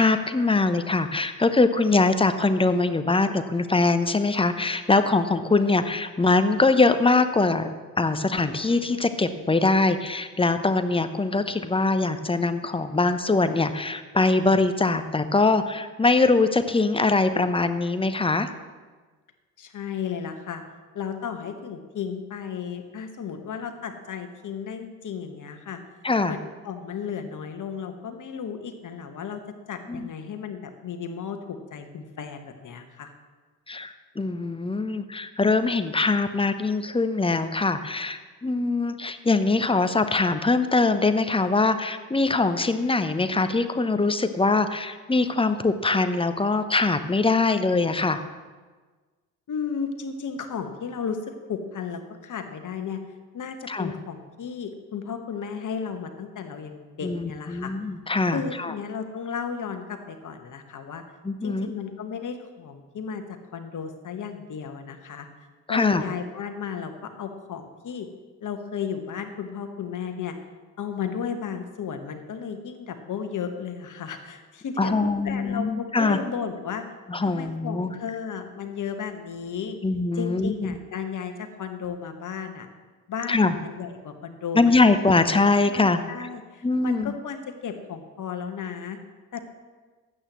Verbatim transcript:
ทราบขึ้นมาเลยค่ะ ก็คือคุณย้ายจากคอนโดมาอยู่บ้านกับคุณแฟนใช่ไหมคะ? แล้วของของคุณเนี่ยมันก็เยอะมากกว่า อ่า สถานที่ที่จะเก็บไว้ได้ แล้วตอนเนี้ยคุณก็คิดว่าอยากจะนำของบางส่วนเนี่ยไปบริจาค แต่ก็ไม่รู้จะทิ้ง อะไรประมาณนี้ไหมคะ? ใช่เลยล่ะค่ะ แล้วต่อให้ถึงทิ้งไป อา สมมุติว่าเราตัดใจทิ้งได้จริง ๆ อย่างเงี้ยค่ะ ค่เหมือะ นของมันเหลือน้อยลง เราก็ไม่รู้อีกนั่นแหละว่าเราจะจัดอืม ยังไงให้มันแบบ minimal ถูกใจคุณแฟน แบบเนี้ยค่ะ อืม เริ่มเห็นภาพมากยิ่งขึ้นแล้วค่ะ อืม อย่างนี้ขอสอบถามเพิ่มเติมได้ไหมคะว่า มีของชิ้นไหนไหมคะที่คุณรู้สึกว่ามีความผูกพัน แล้วก็ขาดไม่ได้เลยอะค่ะ? อืม จริง ๆ ของที่เรารู้สึกผูกพัน แล้วก็ขาดไม่ได้เนี่ย น่าจะคเป่็นะ ของที่คุณพ่อคุณแม่ให้เรามาตั้งแต่เรายังเอดื็ก ๆ เนี่ยแหละค่ะ ม คคือต่ะ ๆ รงเนี้ยเราต้องเล่าย้อนกลับไปก่อนอะนะคะว่า อือฮจริง ึ ๆ มันก็ไม่ได้ของที่มาจากคอนโดเสียอย่างเดียวอะนะคะ พอค่เราะ ย้ายบ้านมา เราก็เอาของที่เราเคยอยู่บ้านคุณพ่อคุณแม่เนี่ย เอามาด้วยบางส่วน มันก็เลยยิ่งดับเบิลเยอะเลยอะค่ะ ทีเนอ๋ีอ ้ยคุณแฟนเราเขาคก็่ะ เลยบ่นว่า อ๋"ทำไมของเธอ ออะมันเยอะแบบนี้" อืจริง ๆ อม ะ การย้ายจากคอนโดมาบ้านน่ะ บ้านค่น่ะ ะมันใหญ่กว่าคอนโด มันใหญมันก่็คใวหญ่กว่า ใช่ค่ะ ใช่ อืๆ มันก็ม ควรจะเก็บของพอแล้วนะ แต่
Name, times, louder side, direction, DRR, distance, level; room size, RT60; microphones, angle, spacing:
voice 1, 0.0-7.7 8.0-18.5 26.0-26.4 29.9-30.1 33.7-48.2 53.7-53.9 57.0-58.7 61.2-61.7 65.7-66.0 74.8-76.2 77.1-77.9 79.8-80.5 83.3-83.5 84.5-86.3 86.6-87.1, left 3 dB, 10° left, 10 dB, 0.9 m, -22 dB
voice 2, 19.6-20.6 20.9-25.8 26.2-29.4 29.7-33.1 49.5-53.0 53.3-57.7 58.2-61.0 61.4-65.3 65.7-68.1 68.4-70.3 70.8-76.9 77.2-79.8 80.1-82.7 83.1-84.7 85.7-89.0 89.3-89.4, left 6 dB, 40° left, 6 dB, 1.5 m, -34 dB
15.5 x 11.5 x 3.1 m, 1.3 s
figure-of-eight pair, 55°, 47 cm